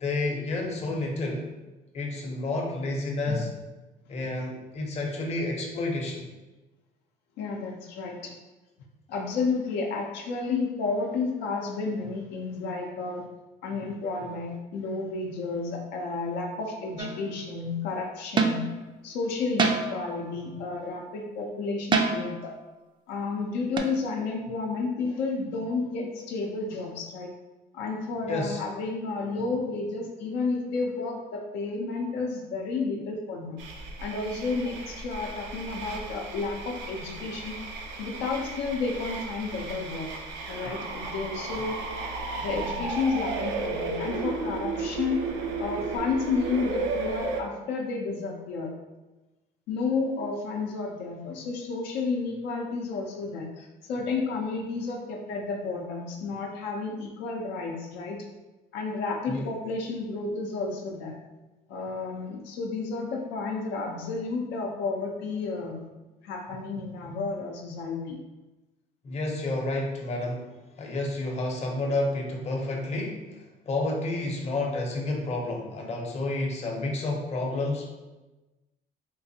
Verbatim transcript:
They get so little. It's not laziness, and it's actually exploitation. Yeah, that's right. Absolutely. Actually, poverty is caused by many things like uh, unemployment, low wages, uh, lack of education, corruption, social inequality, uh, rapid population growth. Um, due to this unemployment, people don't get stable jobs, right? And for uh, Yes, having uh, low wages, even if they work, the payment is very little for them. And also, next, you are talking about uh, lack of education. Without skill, they're gonna find better work, right? They, so the education is lacking for them. And for corruption, uh, funds leave the poor after they disappear. No uh, funds are there for. So social inequality is also there. Certain communities are kept at the bottoms, not having equal rights, right? And rapid ye- population growth is also there. Um, so these are the points that absolute uh, poverty uh, happening in our uh, society. yes, you're right, madam. Uh, yes, you have summed up it perfectly. Poverty is not a single problem, and also it's a mix of problems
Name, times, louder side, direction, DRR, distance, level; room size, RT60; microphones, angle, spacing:
voice 1, 0.0-1.5 1.9-3.5 4.1-6.3 28.3-28.6 59.3-59.5 69.0-70.5 70.8-77.9, left 2 dB, 40° left, 0 dB, 0.7 m, -30 dB
voice 2, 7.4-8.4 9.1-13.3 13.6-18.6 19.0-22.5 23.1-27.3 27.7-33.6 34.0-37.6 38.0-40.1 40.5-41.8 42.3-45.2 45.6-48.7 49.7-58.2 58.7-61.1 61.7-65.9 66.2-68.2, left 4 dB, 90° left, 0 dB, 0.5 m, -31 dB
sound 1, 17.0-17.3 18.4-18.7 19.6-20.1 21.9-22.5 23.8-23.9, right 4 dB, 30° right, 0.4 m, -25 dB
sound 2, 33.6-47.4, right 3 dB, 90° right, 0.5 m, -34 dB
3.8 x 2.5 x 2.7 m, 1.1 s
cardioid pair, 110°, 17 cm